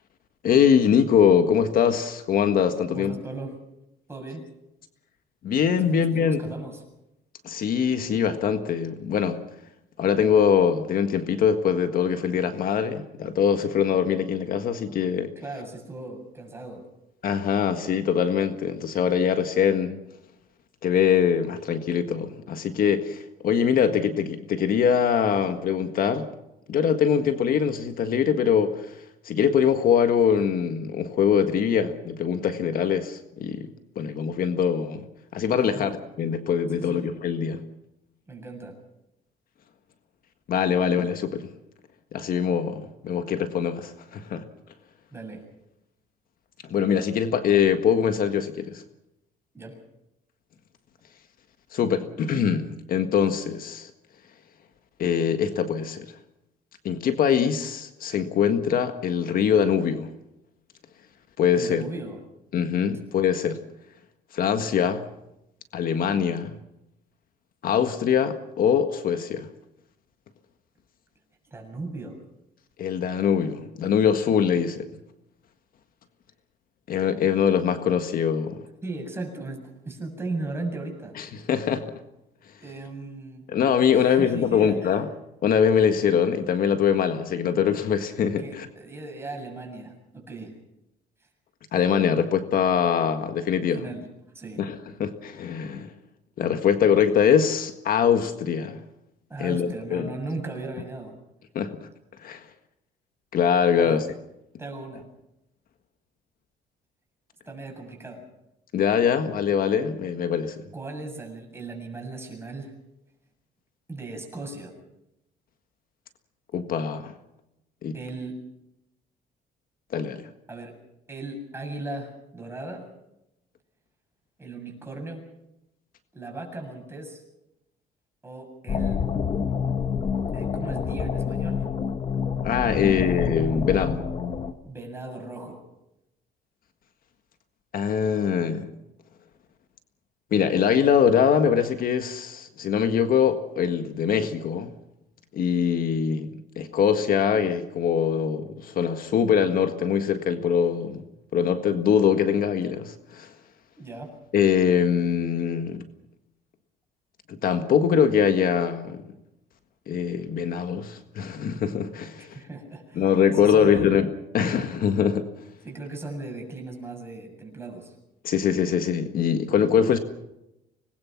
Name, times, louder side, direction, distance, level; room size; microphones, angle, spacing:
voice 1, 0.4-3.1 5.4-6.4 7.4-9.4 10.0-15.3 17.2-20.0 20.8-26.3 26.7-28.9 29.2-33.7 33.9-35.1 35.3-35.9 36.2-37.6 40.5-41.5 42.1-44.4 46.7-48.8 51.7-53.9 55.0-56.1 56.8-60.1 61.4-61.8 62.5-63.6 64.3-65.1 65.7-66.6 67.6-69.5 72.8-74.9 76.9-78.6 81.2-81.9 83.5-85.1 85.4-88.7 91.7-93.8 94.6-95.9 96.4-98.8 99.4-100.1 101.5-101.8 102.2-102.4 103.3-104.0 108.7-110.6 116.5-117.1 117.8-117.9 119.9-120.3 132.4-134.0 137.7-138.7 140.3-144.7 145.3-146.3 146.6-151.0 151.3-153.3 154.3-155.8 157.3-159.0 159.9-162.4 162.9-164.1 164.3-165.2 168.2-170.0, left 7 dB, 60° left, 1.7 m, -23 dB
voice 2, 2.9-3.6 4.1-4.5 5.8-6.8 15.4-16.8 35.5-36.0 36.7-37.0 38.3-38.8 45.1-45.5 49.5-49.8 61.6-62.2 71.5-72.2 78.8-81.2 82.6-83.4 84.0-85.0 88.4-90.6 93.7-94.1 94.3-94.6 99.3-101.2 103.7-104.1 104.6-105.1 107.5-108.2 110.7-112.8 113.9-114.8 117.9-118.4 120.5-120.8 121.1-122.9 124.4-125.2 126.1-127.2 128.2-129.0 130.3-131.7 132.7-133.3 134.6-135.7 153.8-154.2 162.2-163.0 163.3-163.9 165.6-168.0, right 2 dB, 15° right, 7.3 m, -37 dB
sound 1, 128.7-134.5, left 6 dB, 35° left, 1.4 m, -27 dB
25.5 x 20.5 x 5.9 m
cardioid pair, 110°, 17 cm